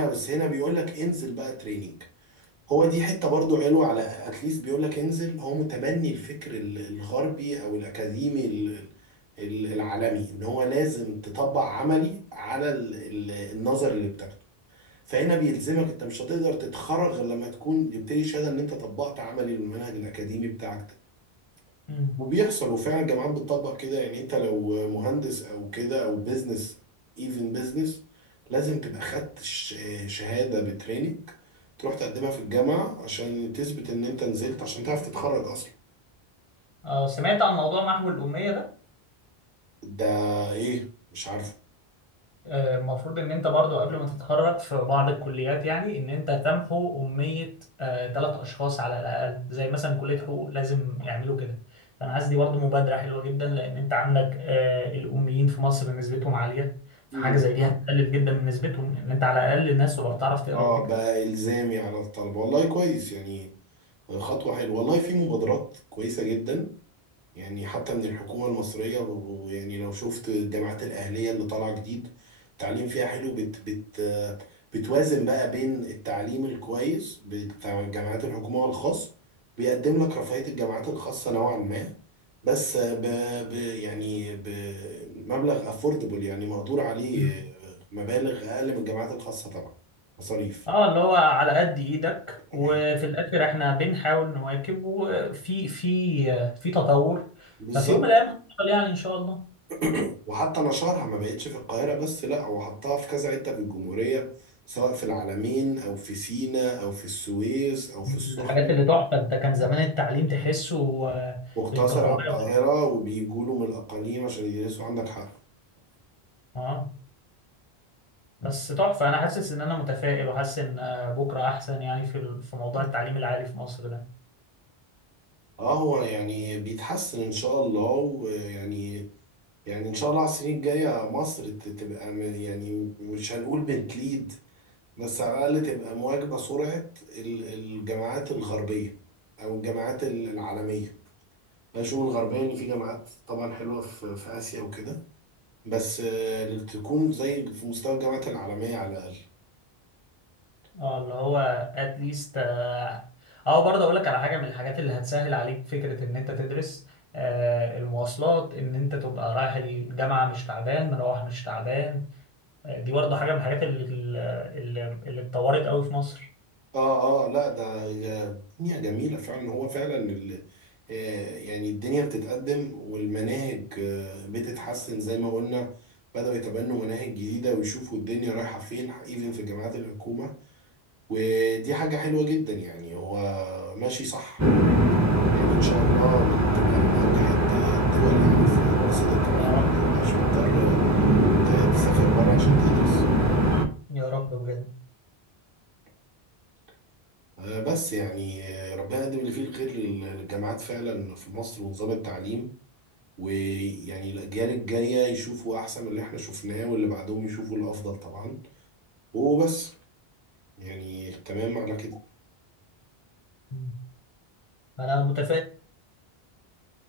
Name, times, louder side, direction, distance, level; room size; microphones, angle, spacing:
voice 1, 0.0-2.0 2.7-8.9 9.4-14.3 15.1-20.8 22.2-26.7 27.2-28.0 28.5-31.2 31.8-35.7 39.8-40.9 41.1-41.5 57.1-57.4 60.5-63.5 64.1-65.7 66.0-66.7 67.3-74.4 74.7-79.1 79.6-81.9 82.4-89.7 90.2-90.7 92.6-92.7 97.6-98.0 99.8-104.3 104.7-108.7 111.6-115.3 125.6-129.1 129.7-134.4 135.0-138.9 139.4-140.9 141.7-143.0 143.3-145.0 145.6-149.2 166.7-170.4 170.9-175.7 176.1-180.3 181.1-184.4 185.3-190.8 191.4-193.0 197.4-202.5 203.2-208.4 209.1-209.7 210.6-212.0, right 2 dB, 60° right, 1.2 m, -28 dB
voice 2, 21.9-22.2 36.8-38.7 42.4-56.8 57.1-60.7 87.2-87.3 90.7-99.4 108.1-112.3 116.5-116.9 118.4-124.0 150.7-156.8 157.1-162.0 162.6-166.3 185.8-186.0 189.4-189.7 193.9-194.7 213.5-213.7 214.8-215.4, left 2 dB, 40° left, 0.5 m, -26 dB
sound 1, 184.4-193.7, right 1 dB, 20° right, 0.5 m, -20 dB
2.8 x 2.3 x 3.4 m
omnidirectional pair, 1.0 m